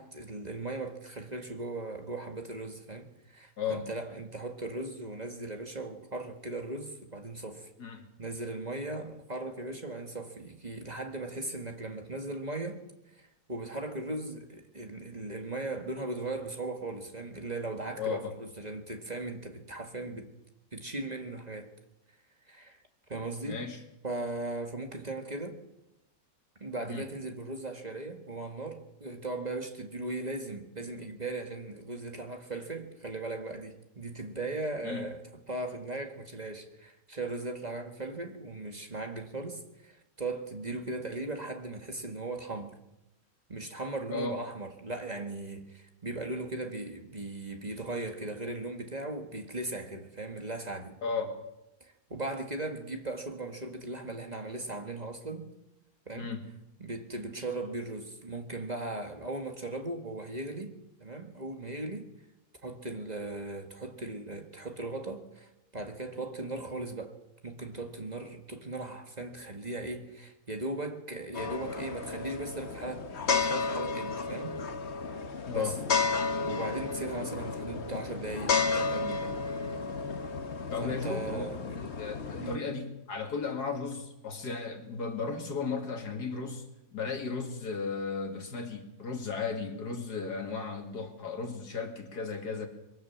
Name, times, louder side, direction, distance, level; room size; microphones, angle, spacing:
voice 1, 0.0-7.7 8.2-12.8 13.1-20.3 20.7-21.7 22.5-22.8 23.1-23.6 24.0-25.6 26.6-42.8 43.5-51.0 51.8-55.5 56.1-56.3 56.8-62.1 62.6-67.2 67.4-74.6 75.5-75.8 76.4-79.4 80.8-81.8 82.4-82.6, right 2 dB, 25° right, 1.9 m, -38 dB
voice 2, 3.6-3.9 7.8-8.1 18.0-18.3 23.5-23.8 26.9-27.1 34.8-35.1 44.1-44.4 51.0-51.4 56.1-56.5 75.4-75.8 80.7-81.5 81.8-86.6 86.9-92.7, left 5 dB, 85° left, 2.9 m, -35 dB
sound 1, 71.3-82.6, left 4 dB, 45° left, 1.3 m, -32 dB
22.5 x 16.5 x 7.2 m
omnidirectional pair, 1.7 m